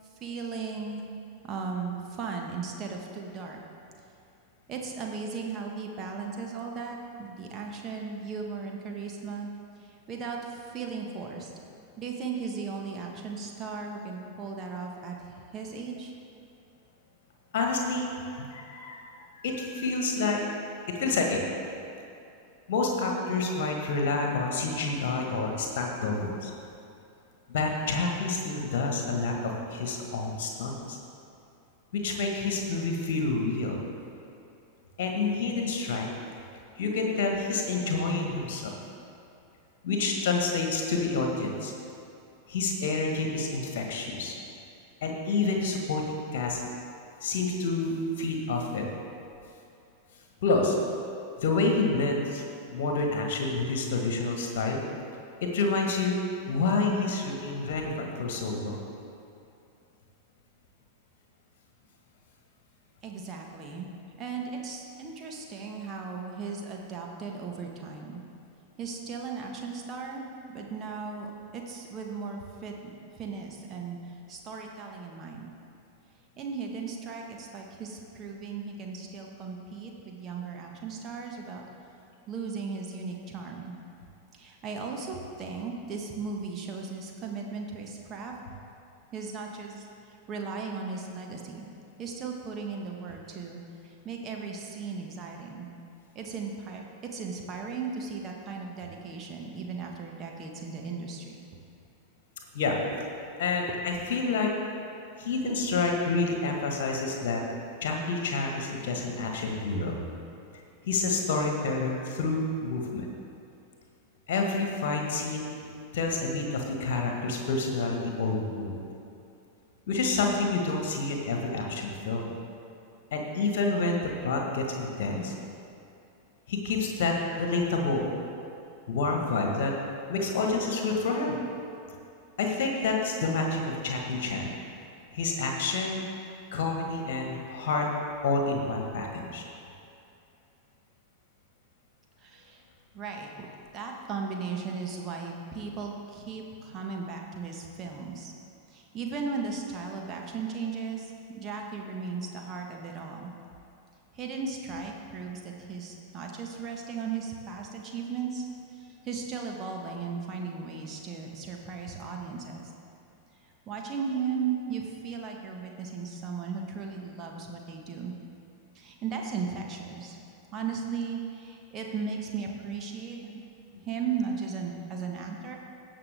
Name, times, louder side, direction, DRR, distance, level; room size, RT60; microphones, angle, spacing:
voice 1, 0.2-1.0 1.5-3.6 4.7-9.5 9.8-11.5 12.0-16.1 63.0-63.9 64.2-68.2 68.8-72.7 73.2-75.5 76.4-81.6 82.3-83.8 84.3-88.4 89.1-91.7 92.0-93.6 93.8-95.7 96.1-101.4 102.9-103.0 142.2-142.6 142.9-143.5 143.7-148.3 148.7-151.1 151.4-153.3 154.1-158.5 158.7-162.7 163.7-168.1 168.7-170.2 170.5-173.4 173.8-175.6, right 5 dB, 30° right, 0 dB, 1.4 m, -36 dB
voice 2, 17.5-20.4 21.0-21.4 22.7-26.5 27.5-31.0 31.9-33.8 35.0-36.1 36.8-38.7 39.8-41.7 42.5-44.3 45.0-46.6 47.2-48.9 50.4-50.8 51.4-54.8 55.5-56.2 56.5-58.8 102.5-102.8 103.4-104.5 105.2-107.4 107.8-110.0 110.8-113.1 114.3-115.5 115.9-118.8 119.9-122.3 123.1-125.3 126.5-128.1 128.9-129.7 130.1-131.4 132.4-134.5 135.1-136.0 136.5-137.9 138.2-139.4, left 3 dB, 55° left, 2 dB, 1.5 m, -28 dB
17.0 x 6.0 x 3.5 m, 2.6 s
figure-of-eight pair, 90°, 0 cm